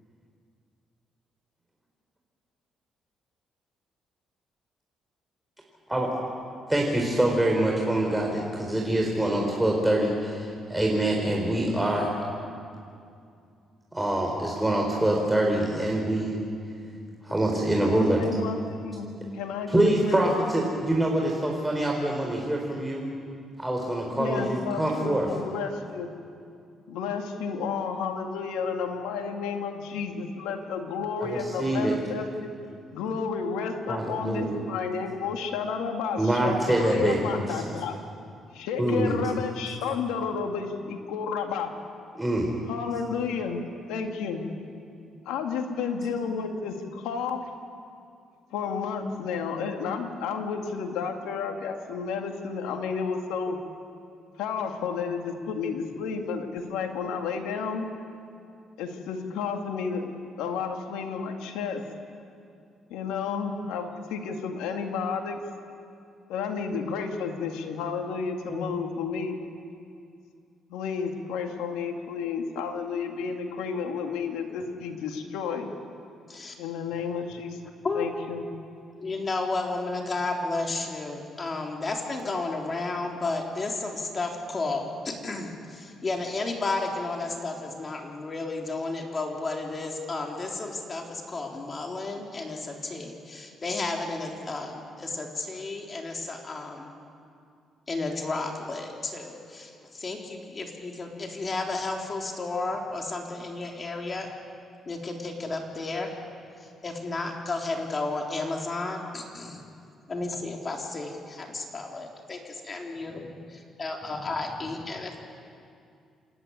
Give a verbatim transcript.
All right. Thank you so very much, woman of God, because it is going on twelve thirty. Amen. And we are, um, it's going on twelve thirty, and we, I want to interrupt. Please, prophet, you know what is so funny? I've been wanting to hear from you. I was going to call yes, on you. Come forth. Bless you. Bless you all. Hallelujah. In the mighty name of Jesus, let the glory and the manifested glory rest upon this morning. Mm. Hallelujah. Thank you. I've just been dealing with this cough for months now, and I'm I went to the doctor. I got some medicine. I mean, it was so powerful that it just put me to sleep. But it's like when I lay down, it's just causing me to, a lot of flame in my chest. You know, I'm taking some antibiotics, but I need a great physician, hallelujah, to move for me. Please pray for me, please. Hallelujah. Be in agreement with me that this be destroyed. In the name of Jesus. Thank you. You know what, woman of God, bless you. Um, that's been going around, but there's some stuff called, yeah, the antibiotic and all that stuff is not really doing it, but what it is, um, there's some stuff is called mullein, and it's a tea. They have it in a, um, it's a tea, and it's a, um, in a droplet too. I think you, if you can, if you have a health food store or something in your area, you can pick it up there. If not, go ahead and go on Amazon. Let me see if I see how to spell it. I think it's M U L L I E N.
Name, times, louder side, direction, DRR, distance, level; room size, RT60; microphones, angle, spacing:
voice 1, 6.7-12.2 13.9-16.3 17.2-18.2 19.7-23.1 23.6-25.3 31.2-31.9 33.9-34.6 36.2-37.4 38.8-39.2 42.2-42.5, right 1 dB, 10° right, -1 dB, 4.2 m, -25 dB
voice 2, 17.8-20.4 24.2-26.1 26.9-32.5 32.9-38.0 38.5-41.7 42.7-44.4 45.3-47.4 48.5-53.6 54.4-57.9 58.8-60.1 60.4-61.9 62.9-65.4 66.3-69.4 70.7-75.7 76.6-77.6 78.0-78.5, left 5 dB, 85° left, 4 dB, 2.1 m, -31 dB
voice 3, 79.0-96.9 97.9-104.3 104.9-106.1 106.8-109.6 110.1-115.2, left 3 dB, 40° left, 1 dB, 3.4 m, -32 dB
27.5 x 11.0 x 9.6 m, 2.4 s
supercardioid pair, 55°, 0 cm